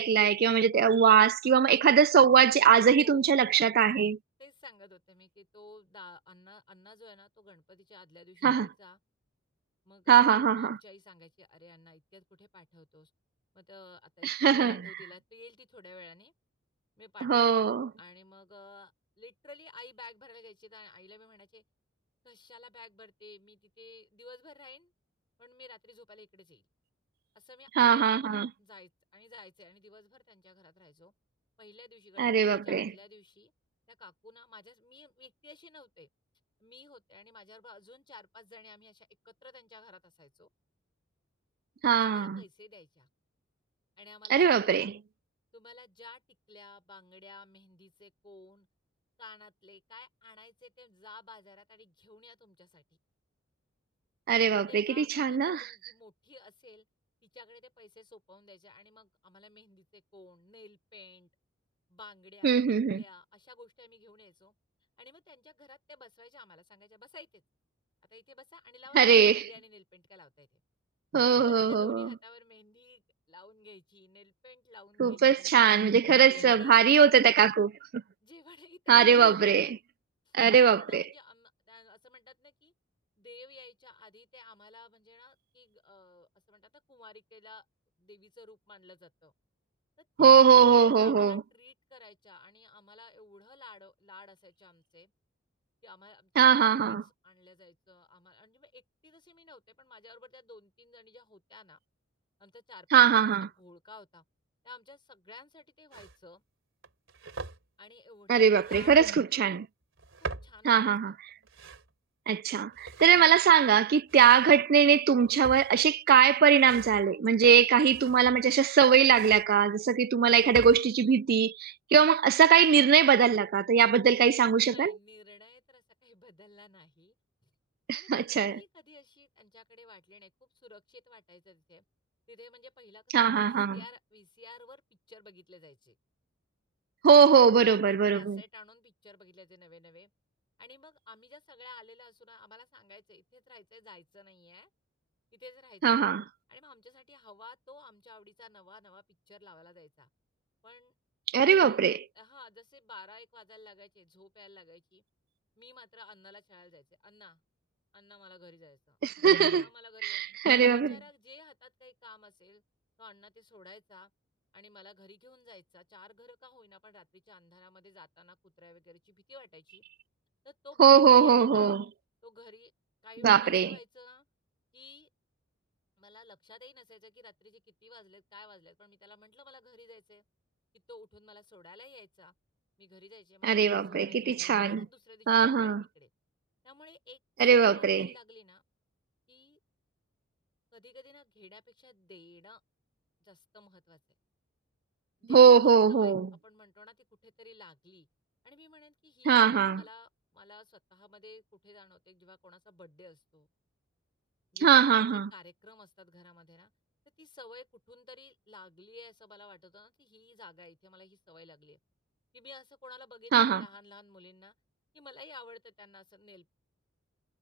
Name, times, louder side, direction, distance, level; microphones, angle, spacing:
voice 1, 0.0-4.2 8.4-8.7 10.1-10.8 14.2-14.7 17.2-17.9 27.8-28.5 32.2-32.9 41.8-42.3 44.3-44.9 54.3-55.6 62.4-63.0 68.9-69.4 71.1-72.1 75.0-77.7 78.9-79.7 80.3-81.0 90.2-91.4 96.4-97.0 102.9-103.5 108.3-109.7 110.6-111.1 112.3-124.9 127.9-128.6 133.1-133.8 137.0-138.4 145.8-146.2 151.3-152.0 159.0-159.6 160.0-161.0 170.8-171.8 173.2-173.7 183.4-184.7 185.3-185.8 187.4-188.1 195.3-196.3 199.3-199.8 204.6-205.3 213.3-213.6, right 7 dB, 50° right, 0.4 m, -21 dB
voice 2, 4.4-9.0 9.8-13.1 13.5-16.3 17.0-17.6 18.0-18.9 19.2-21.6 22.2-24.9 25.4-26.7 27.3-31.1 31.6-33.5 33.9-36.1 36.6-40.5 42.0-43.1 44.0-44.9 45.5-46.2 46.5-48.7 49.2-52.8 54.7-56.9 57.2-61.3 61.9-62.6 62.9-64.5 65.0-67.4 68.1-70.6 71.4-73.0 73.3-75.6 76.3-77.5 78.2-79.7 80.3-80.4 80.6-82.7 83.2-87.6 88.0-89.3 90.0-95.1 95.8-97.0 97.2-101.8 102.4-104.2 104.6-106.4 107.8-109.6 110.2-111.2 124.5-127.2 127.4-127.5 127.9-131.8 132.3-134.8 135.1-136.0 137.3-140.1 140.6-144.7 145.3-146.0 146.5-150.1 150.6-150.9 151.3-151.8 152.1-155.0 155.6-157.4 157.9-159.0 159.3-160.2 160.6-162.6 163.0-164.1 164.5-169.8 170.4-171.8 172.2-172.7 173.0-174.3 174.7-175.1 176.0-180.2 180.9-182.3 182.8-186.1 186.6-187.2 187.5-188.6 189.3-189.6 190.7-192.6 193.2-194.0 195.2-196.1 196.4-198.1 198.4-203.5 204.5-206.7 207.2-211.8 212.3-214.5 214.9-216.5, left 3 dB, 25° left, 6.4 m, -53 dB
sound 1, 105.9-106.2 106.8-107.6 108.5-109.2 110.0-110.6 111.3-111.9 112.7-113.4 114.1-114.5 115.2-115.9 116.5-117.0 117.8-118.4 119.1-119.4 120.2-120.8, right 3 dB, 75° right, 3.7 m, -42 dB
head